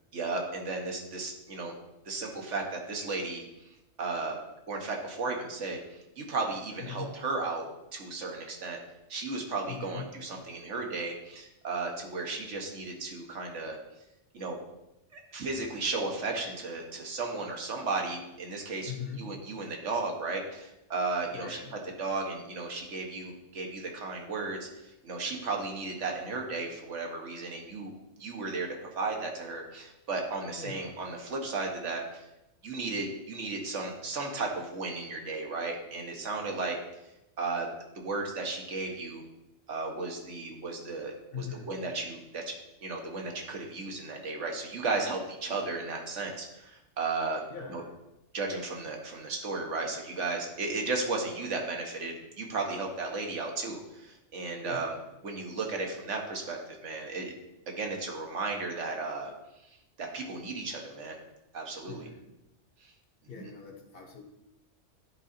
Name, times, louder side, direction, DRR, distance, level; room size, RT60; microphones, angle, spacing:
voice 1, 0.1-1.7 2.0-3.4 4.0-4.4 4.7-7.7 7.9-8.8 9.1-13.8 14.3-14.6 15.1-18.9 19.2-21.6 22.0-24.7 25.0-27.9 28.2-32.3 32.6-36.8 37.4-37.7 37.9-39.2 39.7-42.5 42.8-47.4 47.7-47.8 48.3-54.9 55.2-57.3 57.7-59.3 60.0-61.2 61.5-62.1 63.3-63.4, right 3 dB, 80° right, 1 dB, 1.5 m, -34 dB
voice 2, 6.8-7.1 9.7-10.0 18.8-19.3 21.3-21.7 30.6-31.0 41.3-41.7 47.5-48.0 54.6-55.0 61.9-62.2 63.3-64.2, left 6 dB, 55° left, 3 dB, 1.3 m, -41 dB
10.5 x 3.7 x 4.3 m, 0.93 s
omnidirectional pair, 1.2 m